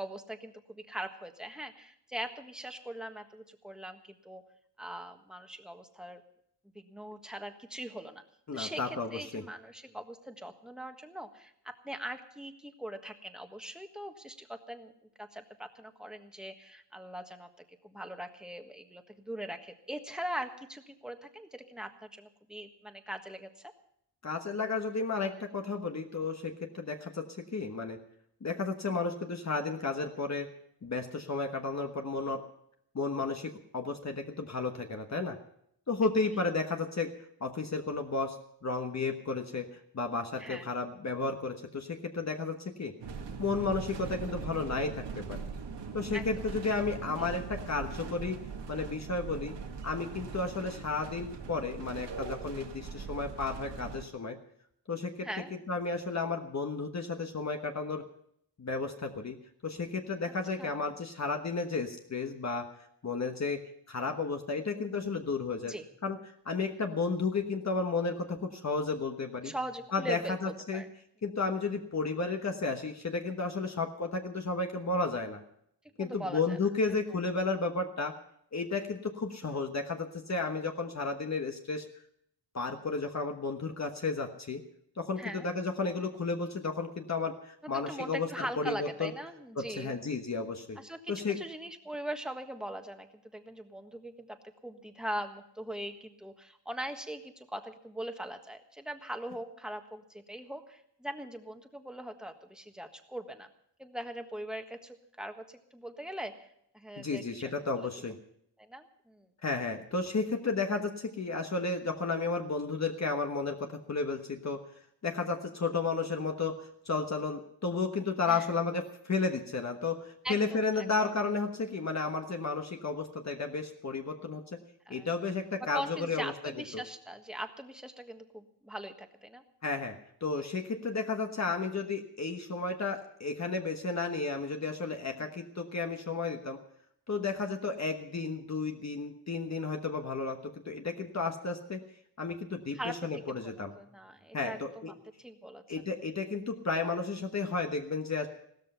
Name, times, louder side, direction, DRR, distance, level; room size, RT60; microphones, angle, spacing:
voice 1, 0.0-4.4 4.8-6.2 6.7-8.2 8.5-11.5 11.8-14.9 15.2-17.5 17.8-23.7 40.4-40.7 46.1-46.3 52.9-53.2 55.2-55.5 60.2-60.3 60.6-60.9 65.6-65.8 69.4-70.9 76.0-76.6 79.4-79.6 85.2-85.5 87.6-89.9 90.8-93.1 93.3-94.3 94.6-103.5 103.8-106.3 106.7-108.1 108.6-109.3 118.3-118.5 120.2-121.1 124.9-125.1 125.6-129.4 135.2-135.3 142.7-145.6, right 1 dB, ahead, 6 dB, 1.5 m, -41 dB
voice 2, 8.5-9.4 24.2-27.3 27.5-28.0 28.4-30.5 30.8-32.4 32.9-35.4 35.9-37.1 37.4-38.4 38.6-42.9 43.4-45.4 45.9-48.4 48.7-49.5 49.8-54.4 54.9-55.3 55.7-58.0 58.6-59.4 59.6-62.7 63.0-63.6 63.9-65.7 66.0-69.5 69.9-70.8 71.2-75.4 76.0-78.2 78.5-81.8 82.5-84.6 85.0-89.1 89.6-90.8 91.1-91.4 107.0-108.1 109.4-114.6 115.0-124.6 124.9-126.3 126.7-126.8 129.6-136.6 137.1-141.8 142.2-143.7 144.3-144.9 145.7-148.3, left 4 dB, 40° left, 4 dB, 1.3 m, -33 dB
sound 1, 43.0-54.1, right 5 dB, 75° right, 2.1 m, -41 dB
16.0 x 13.5 x 5.6 m, 0.71 s
wide cardioid pair, 105°, 43 cm